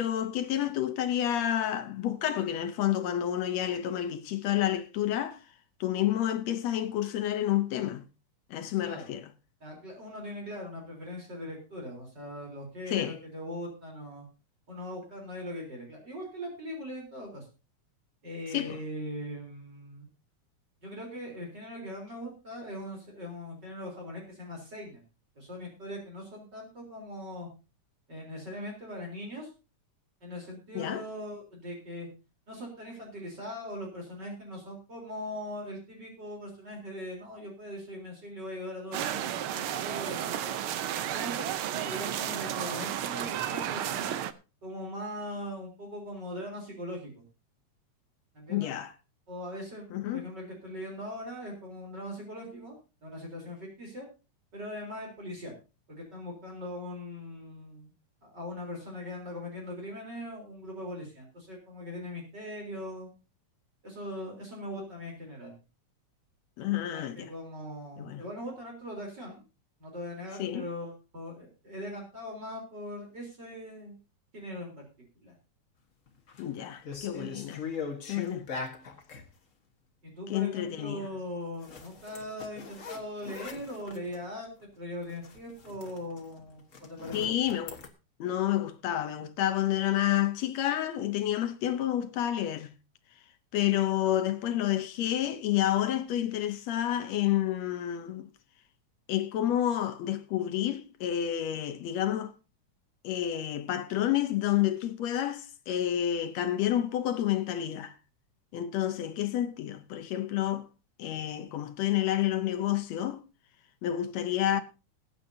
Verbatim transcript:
Pero, ¿qué temas te gustaría buscar? Porque en el fondo cuando uno ya le toma el bichito a la lectura, tú mismo empiezas a incursionar en un tema. A eso me refiero. Ah, cla- Uno tiene claro una preferencia de lectura, o sea, los géneros que Sí, te gustan, o uno va buscando ahí lo que quiere. Claro, igual que las películas y en todo caso. sí, pues. Eh, yo creo que el género que más me gusta es un, es un género japonés que se llama Seinen, que son historias que no son tanto como eh, necesariamente para niños, en el ¿Ya? sentido de que no son tan infantilizados, los personajes no son como el típico personaje de no, yo puedo, soy invencible, voy a ayudar a todo el mundo, eh, sino que son como historias como más, un poco como drama psicológico, ¿me entiendes? Ya. O a veces, por Ujú. ejemplo, el que estoy leyendo ahora es como un drama psicológico de una situación ficticia, pero además es policial, porque están buscando a un, a una persona que anda cometiendo crímenes, un grupo de policía. Entonces, como que tiene misterio. Eso, eso me gusta a mí en general. Más Ah, que ya. Qué como. bueno. Igual me gustan harto los de acción, no te voy a negar, Sí. pero he decantado más por ese género en particular. Ya. Qué This is buena. Qué three oh two buena. Backpack. ¿Y tú, Qué por entretenido. ejemplo, nunca has intentado leer o leías antes, pero ya no tienes tiempo o o te parece mucho? Sí, me, gu- no me gustaba. Me gustaba cuando era más chica y tenía más tiempo, me gustaba leer. Pero después lo dejé y ahora estoy interesada en, en cómo descubrir, eh, digamos, eh, patrones donde tú puedas eh, cambiar un poco tu mentalidad. Entonces, ¿en qué sentido? Por ejemplo, eh, como estoy en el área de los negocios, me gustaría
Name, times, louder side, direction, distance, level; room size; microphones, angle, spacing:
voice 1, 0.0-5.5 5.8-8.0 8.5-9.3 12.9-13.2 18.5-18.8 30.8-31.0 48.5-48.9 49.9-50.3 66.6-67.3 68.0-68.2 70.4-70.7 76.4-77.6 78.1-78.4 80.3-81.1 87.1-87.8 88.2-92.7 93.5-98.3 99.1-102.3 103.0-107.9 108.5-110.7 111.0-113.2 113.8-114.6, left 12 dB, 70° left, 1.9 m, -29 dB
voice 2, 9.6-14.3 14.7-17.5 18.2-20.1 20.8-25.0 25.4-27.5 28.1-29.5 30.2-32.1 32.5-40.5 41.1-44.2 44.6-47.2 48.3-48.7 49.3-52.8 53.0-54.1 54.5-55.6 55.9-57.9 58.2-63.1 63.8-65.6 66.9-69.4 69.8-73.9 74.3-74.9 75.2-75.3 80.0-87.5, left 1 dB, 35° right, 4.3 m, -40 dB
sound 1, 38.9-44.3, right 10 dB, 85° right, 1.1 m, -33 dB
Backpack zip and unzip, 76.1-76.5 76.8-79.3 81.6-84.2 84.6-84.8 85.1-87.9, left 5 dB, 40° left, 1.2 m, -41 dB
21.0 x 9.7 x 2.8 m
omnidirectional pair, 3.4 m